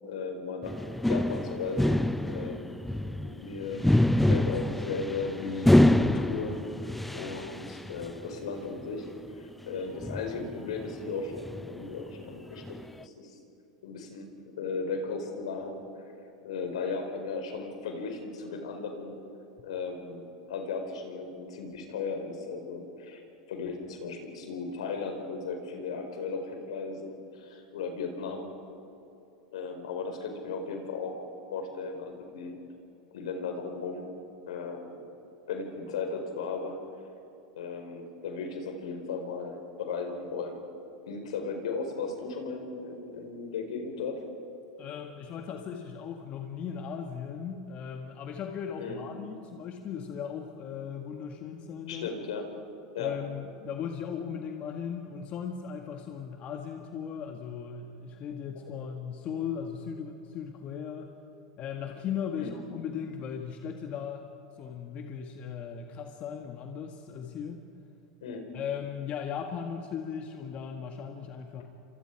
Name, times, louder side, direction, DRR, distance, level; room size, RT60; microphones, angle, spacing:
voice 1, 0.1-0.7 1.0-1.9 2.2-2.8 3.1-3.9 4.2-6.6 7.1-9.1 9.4-12.6 13.0-13.4 13.8-14.3 14.6-15.8 16.4-19.1 19.6-23.2 23.5-28.5 29.5-31.2 31.5-32.6 33.1-34.0 34.5-35.0 35.5-36.8 37.5-40.5 41.1-44.2 48.8-49.0 51.8-52.5 52.9-53.1 62.3-62.6 68.2-68.5, left 4 dB, 75° left, 4 dB, 4.8 m, -36 dB
sound 1, 0.6-8.5 8.8-9.1 10.0-13.0, left 1 dB, 5° left, 0.8 m, -27 dB
voice 2, 44.8-52.1 53.0-61.1 61.6-64.3 64.6-67.6 68.5-71.6, left 7 dB, 40° left, 3 dB, 1.9 m, -37 dB
30.0 x 26.0 x 4.8 m, 2.8 s
hypercardioid pair, 95°, 3 cm